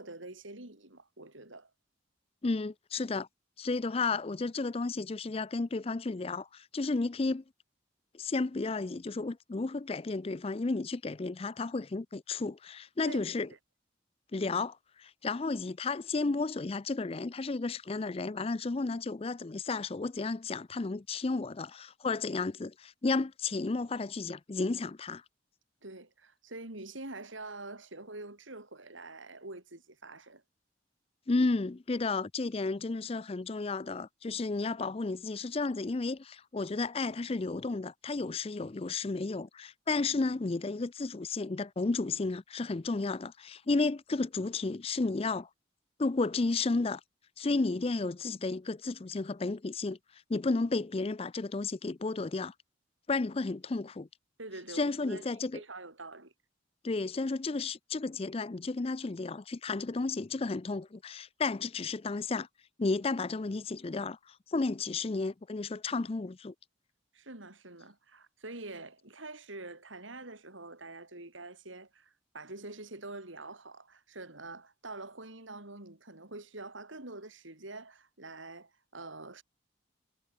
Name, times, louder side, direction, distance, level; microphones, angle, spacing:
voice 1, 0.0-1.7 13.1-13.4 25.8-30.4 54.4-55.3 55.5-56.3 67.1-79.4, right 2 dB, 90° right, 5.7 m, -46 dB
voice 2, 2.4-3.3 3.6-7.4 8.1-13.5 14.3-25.2 31.3-45.5 46.0-47.0 47.4-50.0 50.3-52.5 53.1-54.1 54.7-55.6 56.8-62.5 62.8-66.5, left 3 dB, 30° left, 0.4 m, -32 dB
head